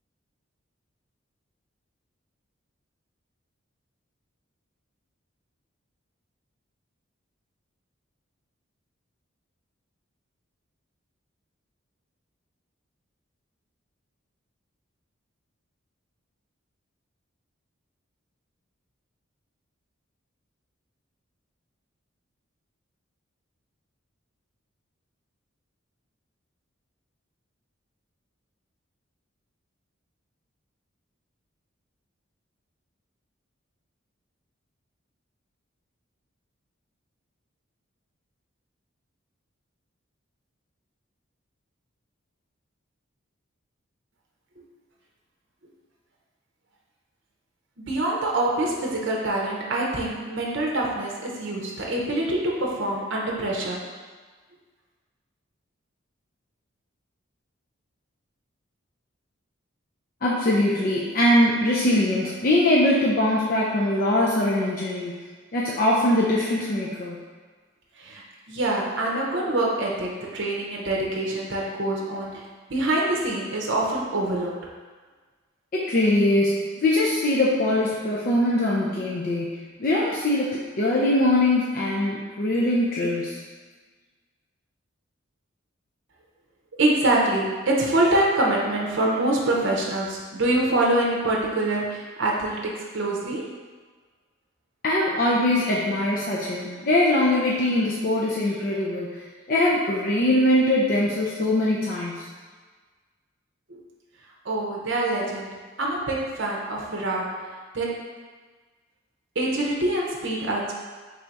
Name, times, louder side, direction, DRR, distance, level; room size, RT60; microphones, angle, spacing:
voice 1, 47.8-53.9 68.0-68.2 68.5-72.4 72.7-74.7 86.8-93.5 103.7-103.8 104.4-105.5 105.8-107.4 107.7-108.0 109.4-110.7, right 1 dB, 60° right, -3 dB, 0.7 m, -25 dB
voice 2, 60.2-65.2 65.5-67.2 75.7-83.4 94.8-99.2 99.5-102.3, left 1 dB, 45° left, -5 dB, 0.4 m, -22 dB
3.3 x 2.6 x 4.5 m, 1.4 s
head